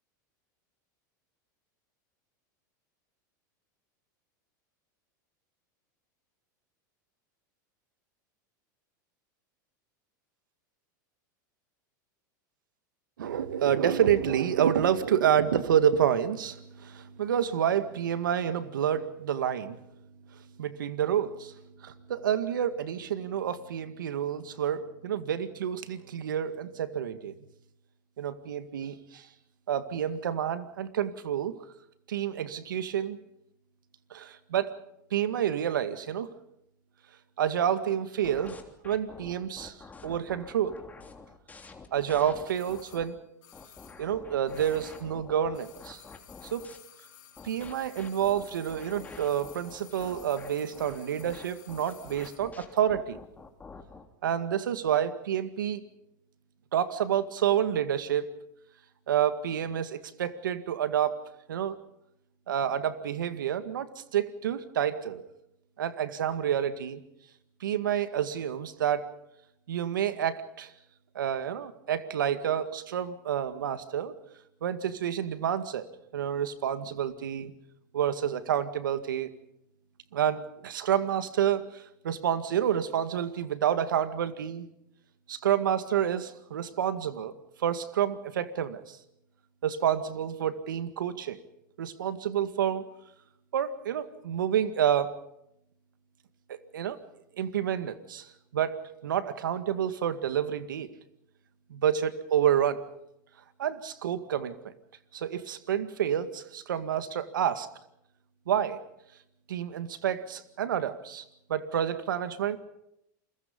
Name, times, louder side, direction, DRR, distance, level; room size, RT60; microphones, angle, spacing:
voice 1, 13.2-19.8 20.6-21.5 21.8-27.3 28.2-29.3 29.7-31.6 32.1-33.2 34.1-34.7 35.1-36.3 37.4-38.6 38.8-39.7 40.0-40.8 41.9-43.2 44.0-46.0 46.4-46.7 47.4-53.2 54.2-55.8 56.7-58.3 59.1-61.2 61.5-61.8 62.5-65.2 65.8-67.0 67.6-69.1 69.7-70.7 71.1-74.1 74.6-75.9 76.1-77.5 77.9-79.3 80.1-84.7 85.3-87.3 87.6-89.0 89.6-91.4 91.8-92.8 93.5-95.1 96.5-97.0 97.4-100.9 101.7-102.8 103.6-104.7 105.1-107.7 108.5-108.8 109.5-111.2 111.5-112.6, right 9 dB, 90° right, 11 dB, 1.9 m, -29 dB
sound 1, 38.2-43.1 43.5-46.8 47.4-54.1, left 4 dB, 15° left, 3.2 m, -48 dB
sound 2, 42.5-45.2 45.5-52.5 52.7-52.8, left 12 dB, 75° left, 4.7 m, -54 dB
29.0 x 22.5 x 5.4 m, 0.79 s
hypercardioid pair, 110°, 11 cm